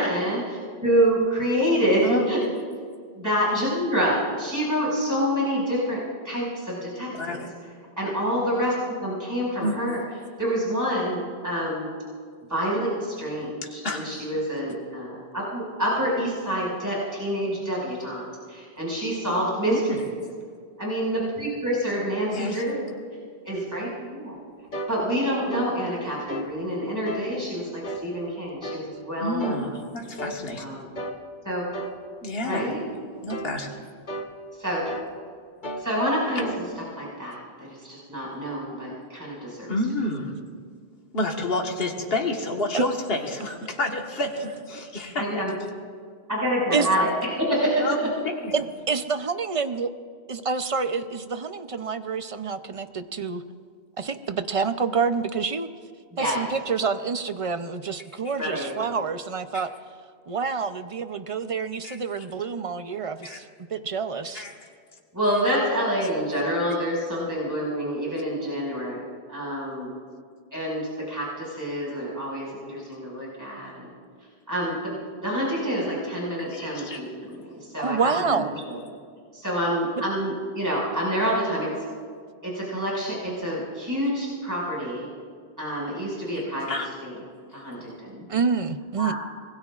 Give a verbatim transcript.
person who created Uh-huh. that genre. She wrote so many different types of Right. detectives, and all the rest of them came from Mm. her. There was one, um, Violet Strange, and she was an, uh, Upper Upper East Side de teenage debutante, and she solved Ooh. mysteries. I mean, the precursor of Nancy Yes. Drew is right there. But we don't know Anna Katharine Green, and in her day, she was like Stephen King. She was well Mm, known. that's fascinating. Um, so Yeah, right? love that. So so I wanna find some stuff like that, that is just not known, but kind of deserves to be Mm. seen. We'll have to watch this space or watch your space kind of thing. I Yeah. know. I gotta get Is at it. it is the Huntington is I'm sorry, i- is the Huntington Library somehow connected to I think the botanical garden? Because you had some Yes, pictures on Instagram of just gorgeous right. flowers, and I thought, wow, to be able to go there, and you said they were in bloom all year. I was a bit jealous. Well, that's L A in general. There's something blooming even in January. Um, and the cactuses are always interesting to look at. And um, the the Huntington is like ten minutes down the street from me, so Oh I have wow. membership. So I'm I'm you know I'm there all the time. It's it's a collection. It's a huge property. Um, it used to be a private estate, the Huntington. Mm, mm.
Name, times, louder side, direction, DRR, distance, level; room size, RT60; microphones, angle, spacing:
voice 1, 0.0-2.5 3.1-7.4 8.0-10.0 10.4-11.9 12.5-20.0 20.8-22.8 23.4-24.4 24.9-29.7 30.6-30.9 31.4-31.6 32.4-32.8 34.6-34.8 35.8-36.6 37.0-39.7 45.2-45.5 46.3-48.1 56.1-56.4 58.4-58.7 65.1-69.0 69.3-69.9 70.5-73.9 74.5-74.9 75.2-78.8 79.3-81.8 82.4-85.1 85.6-87.2 87.5-88.3 89.0-89.1, equal, 15° right, -6 dB, 5.7 m, -27 dB
voice 2, 7.1-7.5 9.6-9.7 13.8-14.1 19.6-20.0 22.3-22.6 29.2-30.6 32.2-32.7 33.2-33.7 39.7-40.3 41.1-45.4 47.0-47.1 47.8-48.0 48.2-48.5 59.5-59.6 61.8-62.0 63.2-63.4 64.3-64.5 76.5-77.0 78.3-78.4 86.7-86.9, left 1 dB, 70° left, 1 dB, 1.7 m, -29 dB
sound 1, 24.7-25.0 25.5-25.7 26.3-26.5 27.1-27.3 27.8-28.1 28.6-28.9 29.4-29.7 30.2-30.4 31.0-31.2 31.7-32.0 32.5-32.7 33.3-33.6 34.1-34.3 34.9-35.1 35.6-35.9 36.4-36.6, equal, 50° left, 1.3 m, -33 dB
voice 3, 48.5-49.9 50.3-53.4 54.0-55.7 56.2-59.7 60.3-64.4 77.8-78.5 88.3-89.1, right 5 dB, 40° right, 10 dB, 0.6 m, -27 dB
26.0 x 20.0 x 2.5 m, 2.1 s
omnidirectional pair, 1.0 m